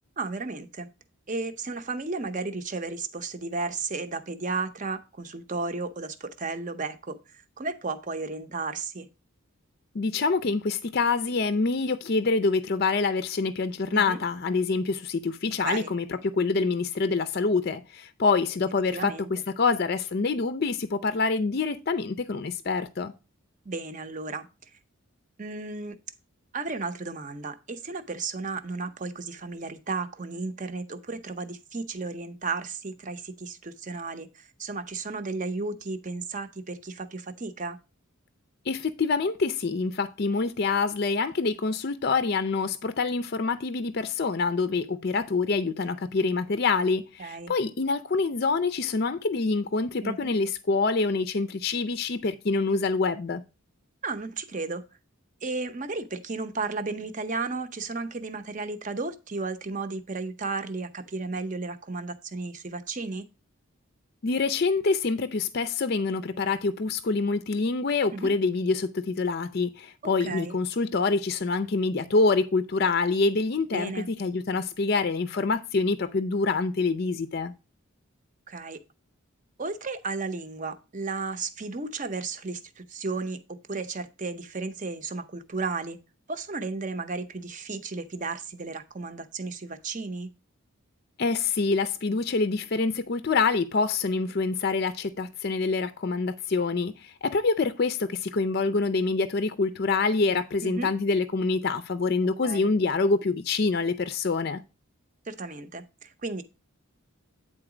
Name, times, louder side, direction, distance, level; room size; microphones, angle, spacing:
voice 1, 0.2-0.9 1.3-9.1 13.9-14.2 15.6-15.9 18.9-19.3 23.7-24.5 25.4-26.0 26.5-37.8 47.2-47.5 50.0-50.3 54.0-54.8 55.4-63.3 68.1-68.3 70.0-70.5 73.7-74.1 78.5-78.8 79.6-83.4 83.7-86.0 86.3-90.3 100.6-100.9 102.4-102.7 105.3-106.4, right 3 dB, 35° right, 0.7 m, -34 dB
voice 2, 9.9-23.1 38.7-53.4 64.2-77.5 91.2-104.6, left 4 dB, 45° left, 0.4 m, -26 dB
8.9 x 3.9 x 4.9 m
head